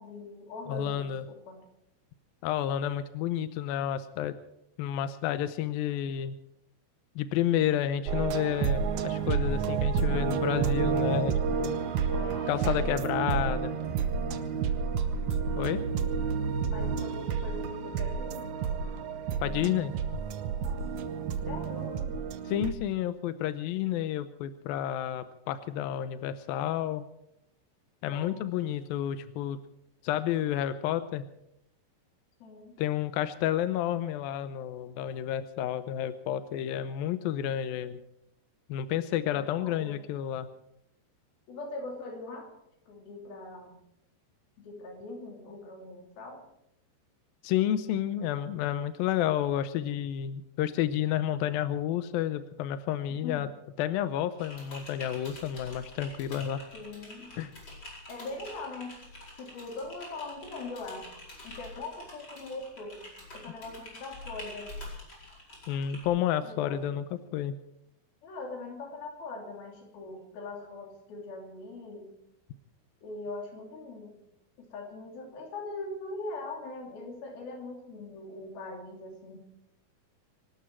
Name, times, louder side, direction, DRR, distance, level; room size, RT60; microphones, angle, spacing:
voice 1, 0.0-1.6 12.1-13.6 16.7-18.6 21.5-22.2 28.1-28.5 32.4-32.8 39.3-40.0 41.5-42.5 42.9-43.8 44.6-46.4 53.2-53.5 56.7-57.3 58.1-59.0 59.3-61.1 61.4-63.0 63.3-64.8 66.4-66.8 68.2-72.1 73.0-74.2 74.6-79.4, left 2 dB, 60° left, 2 dB, 4.7 m, -41 dB
voice 2, 0.7-1.3 2.4-4.3 4.8-6.4 7.2-11.3 11.6-11.8 12.5-13.8 15.6-15.8 19.4-19.9 22.5-27.0 28.0-29.6 30.0-31.2 32.8-38.0 38.7-40.5 47.4-53.5 53.8-56.7 57.4-57.5 65.7-67.6, left 11 dB, 80° left, 12 dB, 2.2 m, -30 dB
sound 1, 8.1-22.7, right 6 dB, 85° right, 1.6 m, -30 dB
Typing, 54.4-66.0, left 2 dB, 25° left, 4.9 m, -47 dB
25.0 x 12.5 x 4.5 m, 0.79 s
omnidirectional pair, 5.0 m